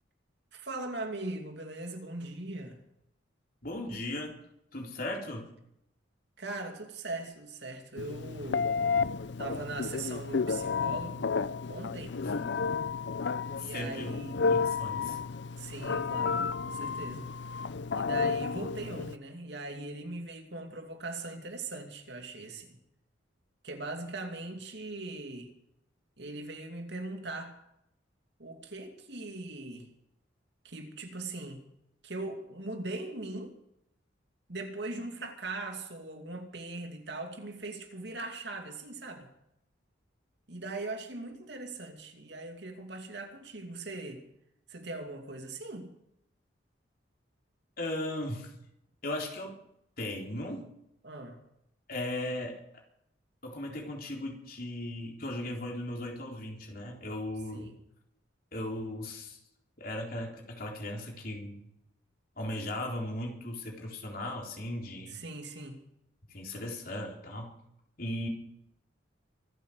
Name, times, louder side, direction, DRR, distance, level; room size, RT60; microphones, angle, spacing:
voice 1, 0.5-2.8 6.4-8.7 9.4-11.3 11.7-12.2 13.6-14.4 15.6-17.3 17.9-22.8 23.6-25.6 26.2-27.6 28.4-29.9 30.6-31.7 32.0-33.6 34.5-39.3 40.5-44.3 44.7-45.9 51.0-51.4 57.5-57.8 65.1-65.8, right 2 dB, 60° right, 4 dB, 2.5 m, -40 dB
voice 2, 3.6-4.4 4.7-5.5 12.2-12.5 13.6-14.2 14.5-15.2 47.8-48.5 49.0-49.6 50.0-50.6 51.9-52.8 53.4-57.7 58.5-59.4 59.8-61.6 62.4-65.2 66.3-67.5 68.0-68.3, left 1 dB, 50° left, 0 dB, 4.0 m, -37 dB
Telephone, 8.0-19.2, left 5 dB, 65° left, 0.5 m, -32 dB
24.5 x 8.7 x 6.4 m, 0.77 s
head